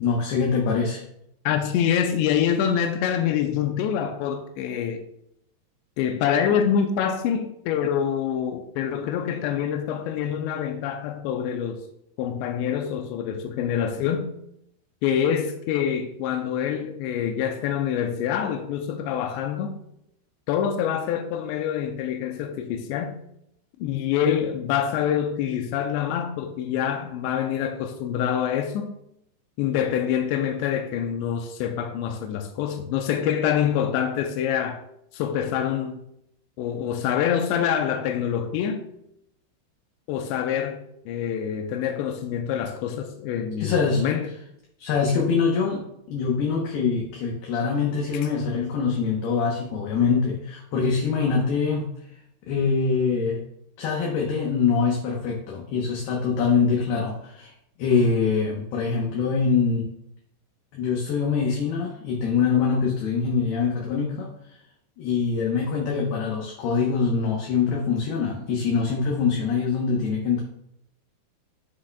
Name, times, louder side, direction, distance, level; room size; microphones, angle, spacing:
voice 1, 0.0-1.0 43.6-44.0 44.8-45.8 46.1-51.9 52.5-53.4 53.8-57.5 57.8-59.9 60.7-64.3 65.0-70.4, left 5 dB, 75° left, 2.8 m, -24 dB
voice 2, 1.5-5.0 6.0-11.8 12.2-14.4 15.0-19.8 20.5-23.2 23.8-28.9 29.6-34.8 35.1-36.0 36.6-38.8 40.1-44.3 48.1-48.3, left 8 dB, 90° left, 2.8 m, -26 dB
9.9 x 6.3 x 2.3 m
omnidirectional pair, 4.9 m